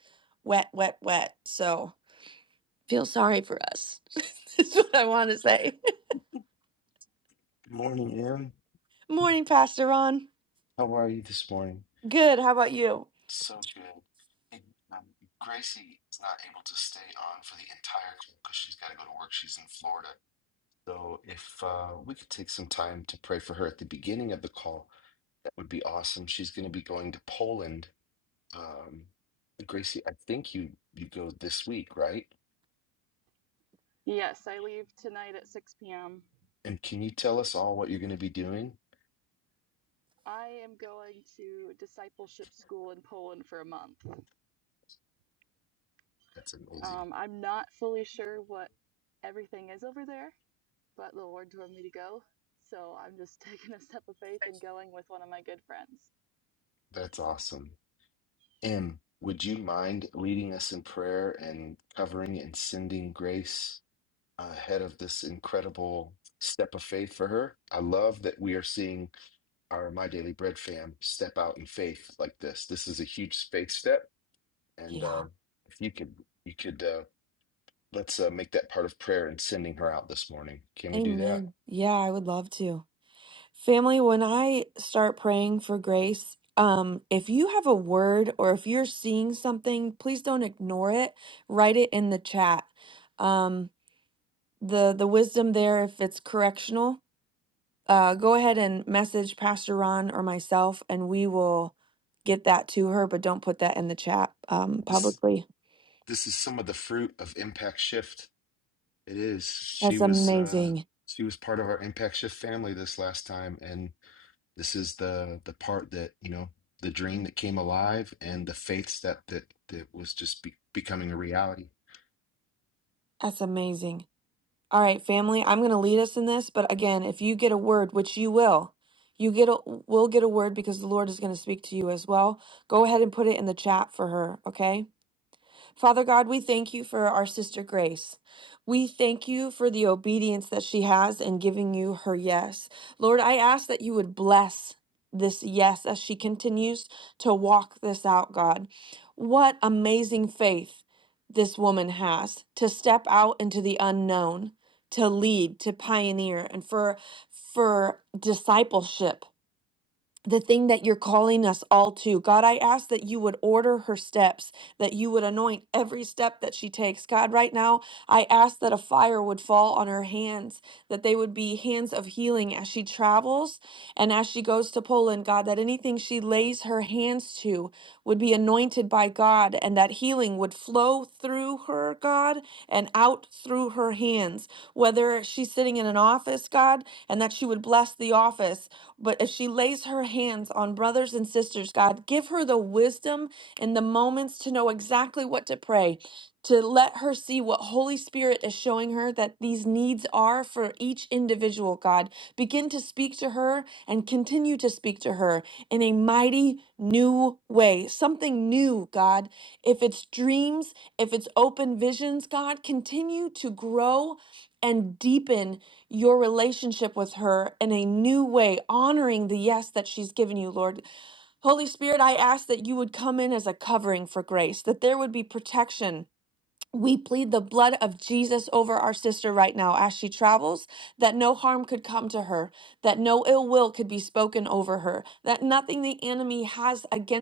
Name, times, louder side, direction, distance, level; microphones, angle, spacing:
voice 1, 0.5-1.9 2.2-2.4 2.9-6.0 9.1-10.3 12.0-13.0 13.6-13.7 74.9-75.2 80.9-82.8 83.3-86.2 86.6-93.7 94.6-97.0 97.9-101.7 102.3-105.4 109.8-110.8 123.2-124.0 124.7-128.7 129.2-134.9 135.6-144.7 145.1-150.7 151.3-154.5 154.9-157.2 157.5-159.2 160.2-215.6 215.9-226.0 226.7-237.2, right 4 dB, 10° right, 0.8 m, -25 dB
voice 2, 7.7-8.5 9.2-9.3 10.8-11.8 13.3-14.0 14.5-14.6 14.9-15.0 15.4-20.2 20.9-25.0 25.6-27.9 28.5-29.0 29.7-32.2 36.6-38.7 46.4-47.0 56.9-57.7 58.6-63.8 64.4-66.1 66.4-69.3 69.7-74.1 74.8-75.3 75.8-76.1 76.5-77.1 77.9-81.5 104.9-105.2 106.1-108.3 109.1-110.7 111.1-114.3 114.6-116.5 116.8-122.0, left 7 dB, 30° left, 2.8 m, -34 dB
voice 3, 34.1-36.2 40.3-44.3 46.8-48.7 49.2-50.3 51.0-52.2 52.7-56.0, right 29 dB, 70° right, 4.2 m, -41 dB
hypercardioid pair, 85°, 42 cm